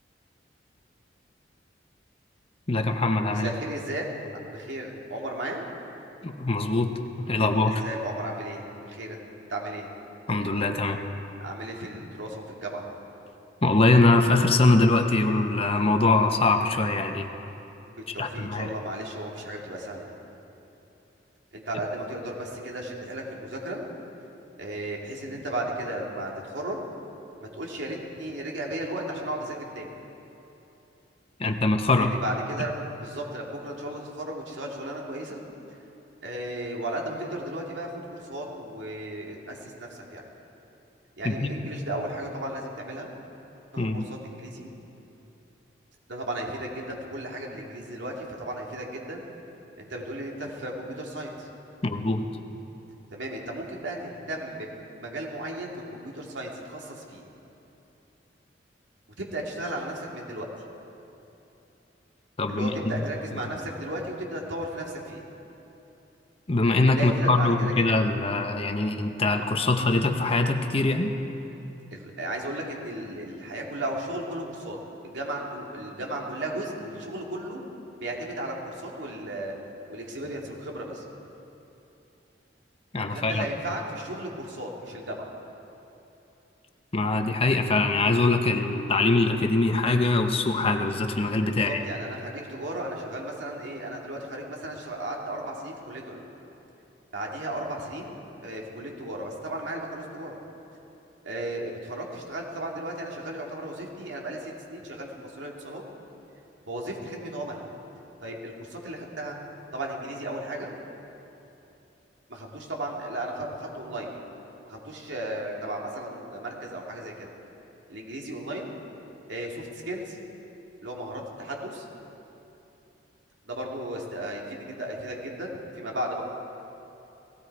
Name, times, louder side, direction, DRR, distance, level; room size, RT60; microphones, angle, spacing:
voice 1, 2.7-3.5 6.2-7.8 10.3-11.0 13.6-17.3 18.1-18.7 31.4-32.1 41.2-41.5 43.8-44.1 51.8-52.2 62.4-62.7 66.5-71.2 82.9-83.4 86.9-91.8, left 2 dB, 35° left, 6 dB, 0.8 m, -23 dB
voice 2, 3.3-4.1 4.5-5.6 7.7-9.2 9.5-9.9 11.4-12.9 17.9-20.1 21.5-23.8 24.6-26.8 27.4-29.9 31.9-32.7 33.0-35.4 36.2-40.3 41.2-43.1 43.7-44.7 46.1-49.3 49.8-51.5 53.1-54.7 55.0-57.2 59.2-60.5 62.5-65.2 67.0-67.7 71.9-77.6 78.0-79.5 79.9-81.0 83.1-85.3 91.5-96.2 97.1-100.4 101.2-105.8 106.7-107.6 108.2-109.4 109.7-110.8 112.3-114.2 114.7-117.3 117.9-118.8 119.3-120.2 120.8-121.9 123.5-126.2, right 1 dB, 85° right, -1 dB, 2.5 m, -35 dB
18.5 x 16.0 x 4.8 m, 3.0 s
head